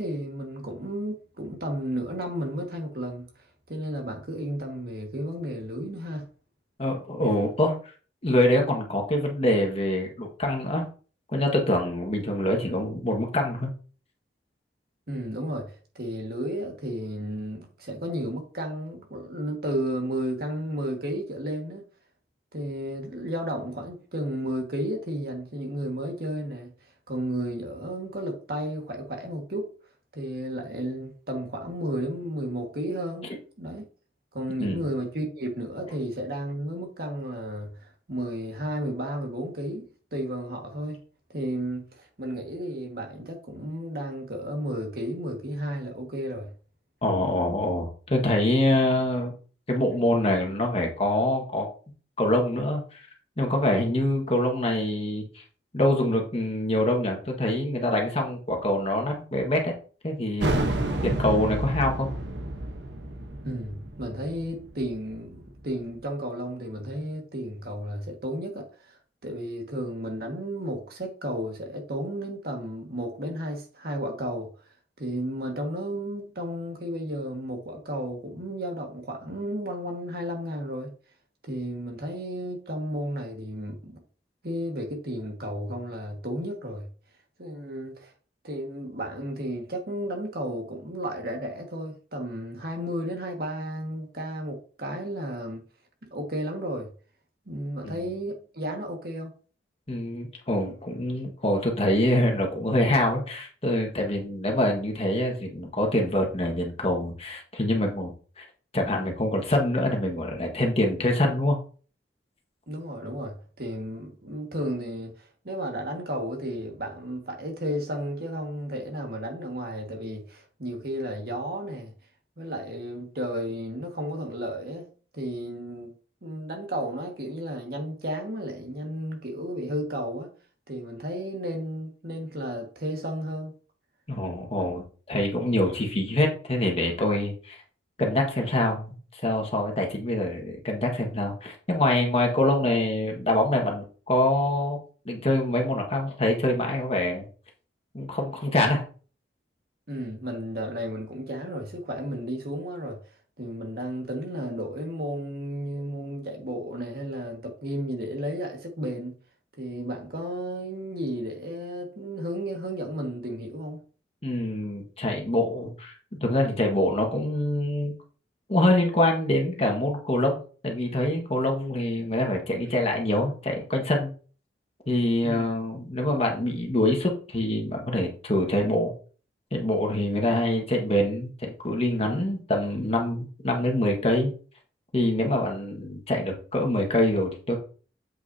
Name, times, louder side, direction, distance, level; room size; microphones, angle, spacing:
voice 1, 0.0-3.3 3.7-6.2 15.1-21.9 22.5-26.7 27.1-29.7 30.1-33.3 33.6-33.9 34.3-41.0 41.3-46.5 63.4-74.5 75.0-80.9 81.5-83.9 84.4-86.9 87.4-88.1 88.4-95.6 96.1-96.9 97.5-99.3 112.7-121.9 122.4-124.9 125.1-125.9 126.2-130.3 130.7-133.6 149.9-153.0 153.4-159.1 159.6-163.8 175.2-175.5, equal, 60° right, 1.8 m, -33 dB
voice 2, 6.8-7.9 8.2-10.8 11.3-13.7 34.6-34.8 47.0-49.3 49.7-51.7 52.2-53.1 53.4-55.4 55.7-59.7 60.0-60.5 61.0-62.1 97.8-97.9 99.9-108.4 108.7-111.6 134.1-137.6 138.0-144.8 145.0-147.2 147.9-148.8 164.2-165.9 166.2-167.9 168.5-174.1 174.9-178.9 179.5-184.3 184.9-187.6, left 1 dB, 35° left, 1.6 m, -25 dB
sound 1, 60.4-65.7, right 1 dB, 75° right, 1.1 m, -30 dB
7.8 x 5.9 x 2.8 m
head